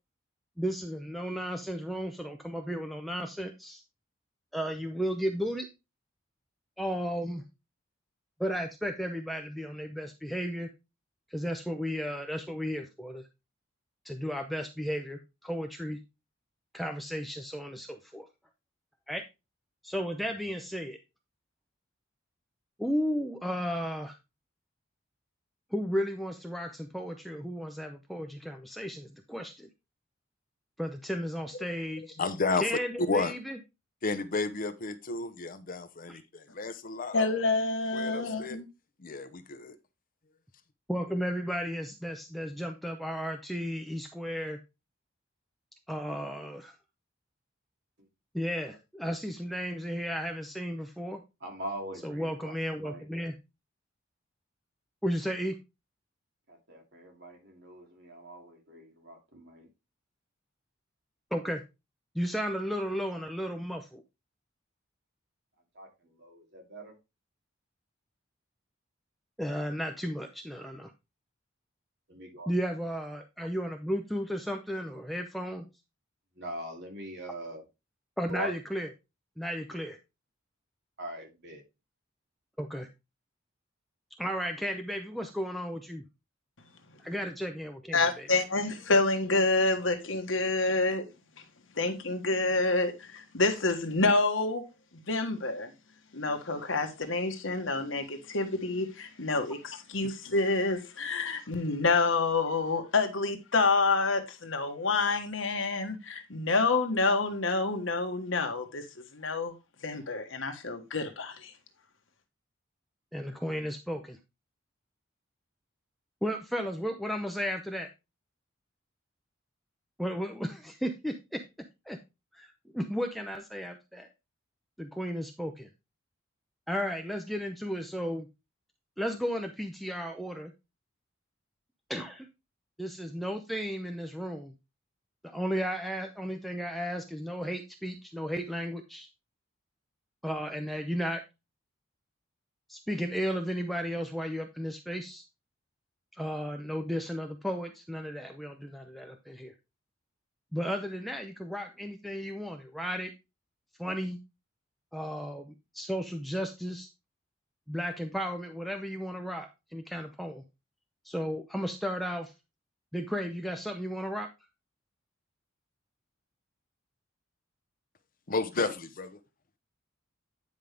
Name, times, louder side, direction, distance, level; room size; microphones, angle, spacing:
voice 1, 0.6-3.8 4.5-5.7 6.8-7.4 8.4-10.7 11.3-13.2 14.0-16.0 16.7-18.3 19.1-19.2 19.8-21.0 22.8-24.2 25.7-29.7 30.8-32.2 32.6-33.6 36.1-36.2 40.9-44.6 45.9-46.7 48.3-51.2 52.0-53.4 55.0-55.6 61.3-61.6 62.1-64.0 69.4-70.9 72.5-75.7 78.2-78.9 79.4-80.0 82.6-82.9 84.2-86.0 87.0-88.3 113.1-114.2 116.2-117.9 120.0-122.0 122.3-124.1 124.8-125.7 126.7-128.3 129.0-130.5 131.9-132.3 132.8-134.5 135.2-139.1 140.2-141.2 142.7-145.2 146.1-149.5 150.5-153.1 153.8-154.2 154.9-156.9 157.7-160.4 161.0-162.3 162.9-164.3, equal, ahead, 0.6 m, -34 dB
voice 2, 32.2-32.7 33.0-33.3 34.0-37.3 37.9-38.6 39.0-39.8 168.3-169.2, left 3 dB, 45° left, 0.8 m, -32 dB
voice 3, 37.1-38.6 87.9-91.1 91.8-94.7 95.1-95.7 96.1-108.9 109.1-109.5 109.8-111.5, left 3 dB, 70° left, 1.4 m, -28 dB
voice 4, 51.4-52.4 52.7-53.0 56.5-59.7 65.7-66.9 72.1-72.5 76.3-77.6 78.3-78.5 81.0-81.6, right 1 dB, 60° right, 2.8 m, -42 dB
9.6 x 5.4 x 3.4 m
head